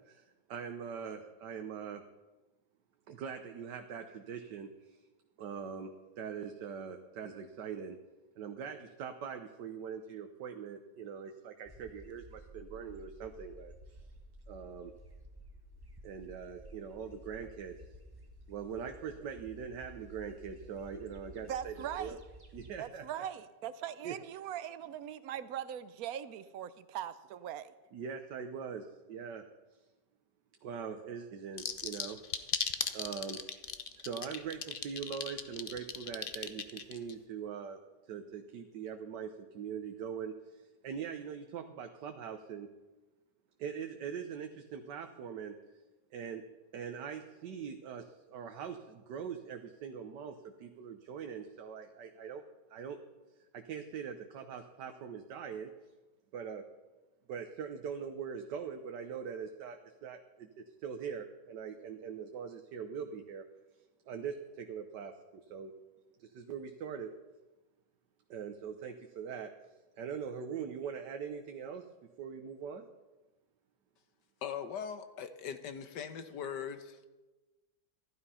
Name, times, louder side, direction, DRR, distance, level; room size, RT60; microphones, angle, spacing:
voice 1, 0.5-2.0 3.1-5.0 5.4-8.0 8.4-14.0 14.5-14.9 16.0-17.8 18.5-22.2 22.5-23.3 24.0-24.2 27.9-29.4 30.6-32.2 32.5-32.6 32.9-33.4 34.0-37.8 38.1-42.7 43.6-45.6 46.1-46.4 46.7-52.4 52.7-53.0 53.5-55.7 56.3-56.6 57.3-63.4 64.1-65.7 66.2-67.1 68.3-69.5 70.0-71.8 72.2-72.9, right 7 dB, 80° right, 5 dB, 1.5 m, -42 dB
sound 1, 11.7-22.8, equal, 15° right, 1.0 m, -53 dB
voice 2, 21.5-22.2 22.8-27.7, right 10 dB, 65° right, 13 dB, 1.1 m, -40 dB
sound 2, 31.6-37.1, left 6 dB, 40° left, 0.8 m, -36 dB
voice 3, 74.4-77.0, left 7 dB, 80° left, 9 dB, 1.7 m, -40 dB
15.0 x 11.5 x 5.6 m, 1.2 s
omnidirectional pair, 1.8 m